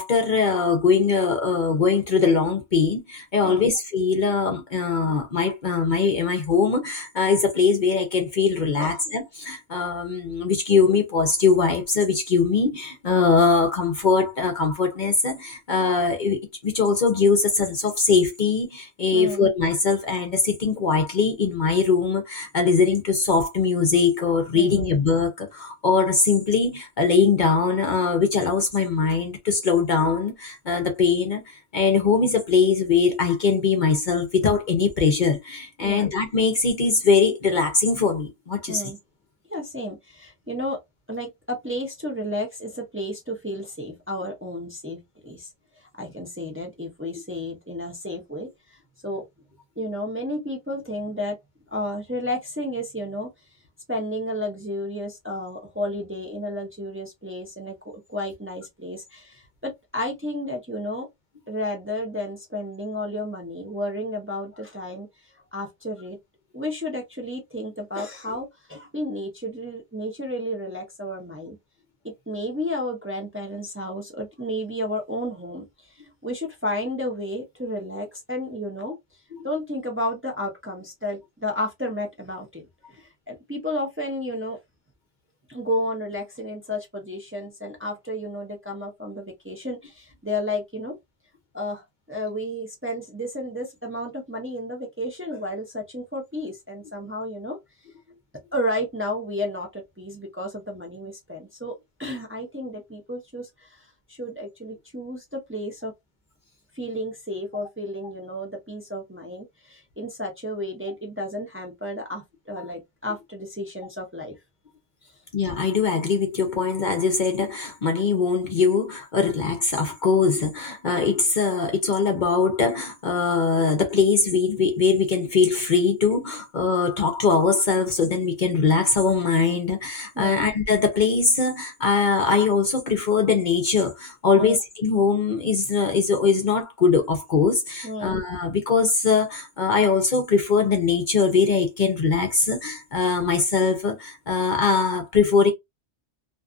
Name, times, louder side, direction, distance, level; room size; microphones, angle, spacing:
voice 1, 0.0-38.8 115.3-145.5, left 5 dB, 50° left, 0.7 m, -21 dB
voice 2, 8.8-9.1 19.1-19.5 24.5-25.0 35.8-36.1 38.7-39.0 39.5-40.8 41.1-45.5 45.8-49.2 49.8-51.4 51.7-53.3 53.9-57.8 58.1-61.1 61.5-65.1 65.3-66.2 66.5-71.6 72.0-79.0 79.4-84.6 85.5-91.0 91.5-97.6 98.1-98.2 98.5-105.9 106.7-114.3 130.2-130.5 134.3-134.6 137.8-138.2, left 1 dB, 15° right, 0.6 m, -32 dB
2.6 x 2.4 x 2.3 m
omnidirectional pair, 1.1 m